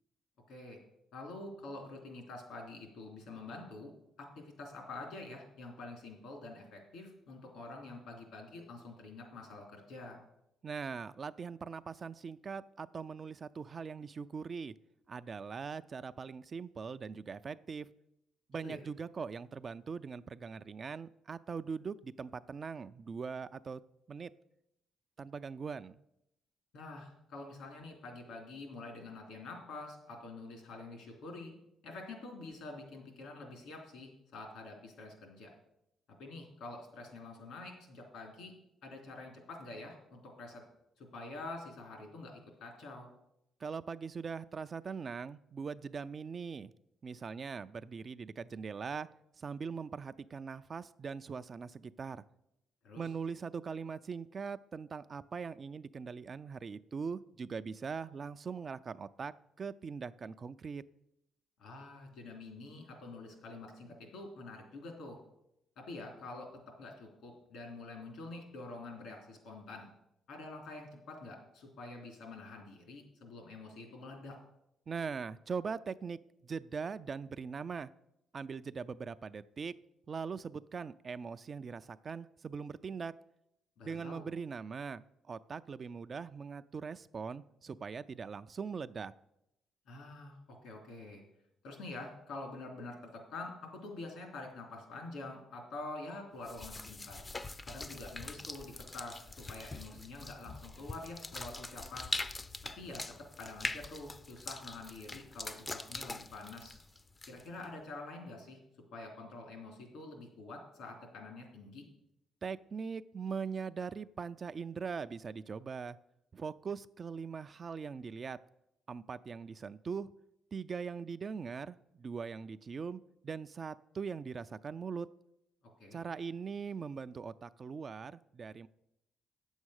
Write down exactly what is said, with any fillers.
Oke, lalu kalau rutinitas pagi itu bisa membantu, aktivitas apa aja ya yang paling simpel dan efektif untuk orang yang pagi-pagi langsung teringat masalah kerja? Nah, latihan pernapasan singkat atau menulis satu hal yang disyukuri adalah cara paling simpel dan juga efektif. Gitu Banyak ya? juga kok yang terbantu dengan peregangan ringan atau duduk di tempat tenang dua atau menit tanpa gangguan. Nah, kalau misalnya nih pagi-pagi mulai dengan latihan napas atau nulis hal yang disyukuri, efeknya tuh bisa bikin pikiran lebih siap sih saat hadapi stres kerja. Tapi nih, kalau stresnya langsung naik sejak pagi, ada cara yang cepat nggak ya untuk reset supaya sisa hari itu nggak ikut kacau? Kalau pagi sudah terasa tenang, buat jeda mini. Misalnya berdiri di dekat jendela sambil memperhatikan nafas dan suasana sekitar. Terus? Menulis satu kalimat singkat tentang apa yang ingin dikendalikan hari itu juga bisa langsung mengarahkan otak ke tindakan konkret. Ah, jeda mini atau nulis kalimat singkat itu menarik juga tuh. Tapi ya, kalau tetap nggak cukup dan mulai muncul nih dorongan bereaksi spontan, ada langkah yang cepat nggak supaya bisa menahan diri sebelum emosi itu meledak? Nah, coba teknik jeda dan beri nama. Ambil jeda beberapa detik, lalu sebutkan emosi yang dirasakan sebelum bertindak. Baru Dengan tahu. memberi nama, otak lebih mudah mengatur respon supaya tidak langsung meledak. Ah, oke oke. Terus nih ya, kalau benar-benar tertekan, aku tuh biasanya tarik napas panjang atau ya keluar ruangan sebentar. Kadang juga nulis tuh di kertas supaya emosinya nggak langsung keluar ya lewat ucapan. Tapi ya tetap kadang aja tuh susah menahan diri kalau situasinya lagi panas. Kira-kira ada cara lain nggak sih supaya kontrol emosi itu lebih kuat saat tekanannya tinggi? Teknik menyadari panca indera bisa dicoba. Fokus ke lima hal yang dilihat, empat yang disentuh, tiga yang didengar, dua yang dicium, dan satu yang dirasakan mulut. Oke. Cara ini membantu otak keluar dari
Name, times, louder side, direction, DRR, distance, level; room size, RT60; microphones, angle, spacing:
voice 1, 0.5-0.8 1.1-3.9 4.2-10.2 18.6-18.8 26.7-31.5 31.8-35.5 36.2-38.5 38.8-40.6 41.0-43.1 52.8-53.0 61.6-65.2 65.8-69.9 70.3-74.4 83.8-84.2 89.9-91.2 91.6-97.3 97.6-102.1 102.6-106.8 107.3-108.6 108.9-111.9 125.8-126.0, left 2 dB, 80° left, 2 dB, 3.1 m, -47 dB
voice 2, 10.6-14.7 15.1-17.9 18.5-23.8 24.1-24.3 25.2-26.0 43.6-46.7 47.0-49.1 49.4-52.2 53.0-60.8 74.9-77.9 78.3-79.7 80.1-83.1 83.8-89.1 112.4-116.0 116.3-118.4 118.9-120.1 120.5-125.1 125.9-128.7, right 5 dB, 40° right, 13 dB, 0.4 m, -41 dB
sound 1, 96.4-107.6, left 2 dB, 25° left, 0.5 m, -43 dB
8.9 x 7.2 x 6.4 m, 0.82 s
cardioid pair, 90°, 0 cm